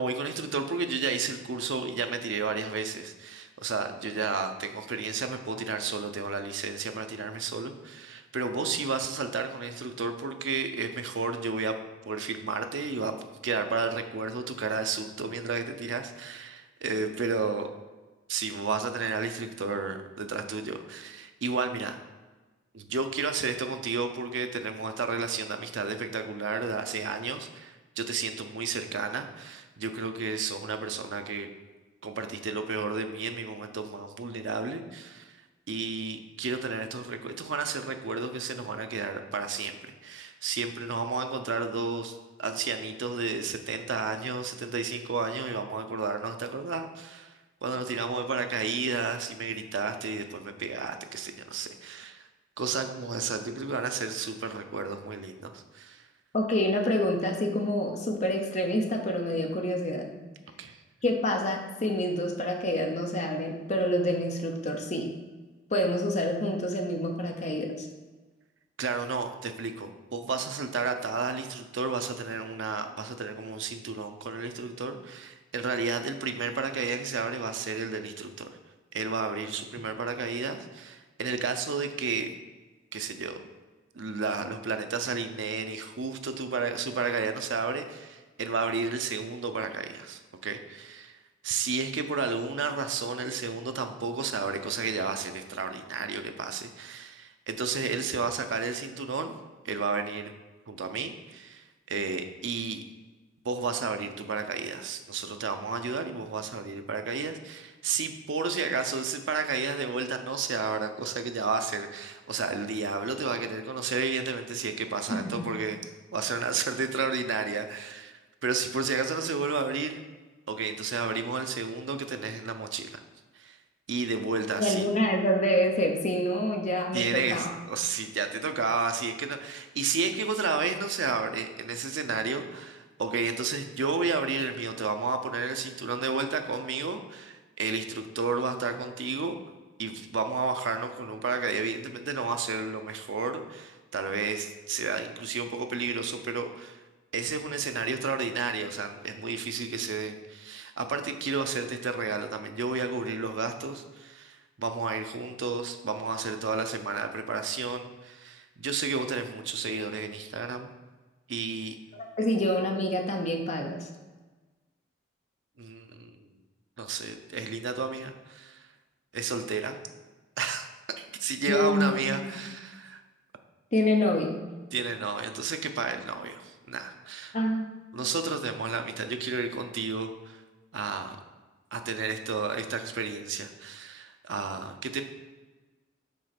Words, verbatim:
voy con el instructor porque yo ya hice el curso y ya me tiré varias veces. O sea, yo ya tengo experiencia, me puedo tirar solo, tengo la licencia para tirarme solo. Pero vos sí vas a saltar con el instructor porque es mejor, yo voy a poder filmarte y va a quedar para el recuerdo tu cara de susto mientras que te tiras. Eh, pero sí, vos vas a tener al instructor detrás tuyo. Igual, mira, yo quiero hacer esto contigo porque tenemos esta relación de amistad espectacular de hace años. Yo te siento muy cercana. Yo creo que sos una persona que compartiste lo peor de mí en mi momento más vulnerable. Y quiero tener estos recuerdos. Estos van a ser recuerdos que se nos van a quedar para siempre. Siempre nos vamos a encontrar dos ancianitos de setenta años, setenta y cinco años y vamos a acordarnos, ¿te acordás? Cuando nos tiramos de paracaídas y me gritaste y después me pegaste, qué sé yo, no sé. Cosas como esas, yo creo que van a ser súper recuerdos muy lindos. Ok, una pregunta así como súper extremista, pero me dio curiosidad. Ok. ¿Qué pasa si mis dos paracaídas no se abren, pero los del instructor sí? Podemos usar juntos el mismo paracaídas. Claro, no, te explico. Vos vas a saltar atada al instructor, vas a tener una, vas a tener como un cinturón con el instructor. En realidad, el primer paracaídas que se abre va a ser el del instructor. Él va a abrir su primer paracaídas. En el caso de que, qué sé yo, la- los planetas se alineen y justo tu para- su paracaídas no se abre, él va a abrir el segundo paracaídas, ¿ok? Si es que por alguna razón el segundo tampoco se abre, cosa que ya va a ser extraordinario que pase, entonces él se va a sacar el cinturón, él va a venir junto a mí eh, y vos vas a abrir tu paracaídas. Nosotros te vamos a ayudar y vos vas a abrir el paracaídas. Si por si acaso ese paracaídas de vuelta no se abra, cosa que ya va a ser, o sea, el diablo te va a querer conocer evidentemente si es que pasa esto porque va a ser una suerte extraordinaria. Pero si por si acaso no se vuelve a abrir, ok, entonces abrimos el segundo que tenés en la mochila. Y de vuelta Y así. alguna de esas debe ser, si no, ya me Tienes, tocaba. o si ya te tocaba, así es que no. Y si es que otra vez no se abre en ese escenario, ok, entonces yo voy a abrir el mío, te vamos a poner el cinturón de vuelta conmigo, el instructor va a estar contigo y vamos a bajarnos con un paracaídas. Evidentemente no va a ser lo mejor, tal vez sea inclusive un poco peligroso, pero ese es un escenario extraordinario, o sea, es muy difícil que se dé. Aparte quiero hacerte este regalo también, yo voy a cubrir los gastos. Vamos a ir juntos, vamos a hacer toda la semana de preparación. Yo sé que vos tenés muchos seguidores en Instagram y Si yo una amiga también pagas. mm, no sé, es linda tu amiga, es soltera. Si lleva una amiga, Mm, tiene novio. tiene novio, entonces que pague el novio. Nada. Ah, Nosotros tenemos la amistad, yo quiero ir contigo a, a tener esto, esta experiencia. Ah, ¿qué te,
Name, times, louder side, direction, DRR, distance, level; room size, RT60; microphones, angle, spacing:
voice 1, 0.0-11.8 12.1-13.1 13.4-17.7 18.3-22.0 22.7-31.5 32.0-35.3 35.7-39.8 40.0-47.3 47.6-52.2 52.6-56.0 60.6-60.8 68.8-78.5 78.9-82.3 82.9-83.5 83.9-91.1 91.4-99.3 99.6-100.3 100.7-102.8 103.4-115.8 116.1-120.0 120.5-123.0 123.3-123.6 123.9-124.8 126.9-139.3 139.8-146.8 147.1-160.7 161.3-161.7 165.6-166.1 166.8-168.6 169.1-169.8 170.4-170.7 171.0-173.0 174.7-177.4 177.9-180.4 180.7-181.2 181.7-185.0, right 4 dB, 75° right, 8 dB, 0.6 m, -32 dB
voice 2, 56.3-60.1 61.0-65.1 65.7-67.9 115.1-115.5 124.6-127.5 162.0-163.9 171.5-172.0 172.4-172.5 173.7-174.4 177.3-177.7, left 1 dB, 35° left, 3 dB, 0.8 m, -27 dB
5.3 x 4.2 x 5.9 m, 1.2 s
head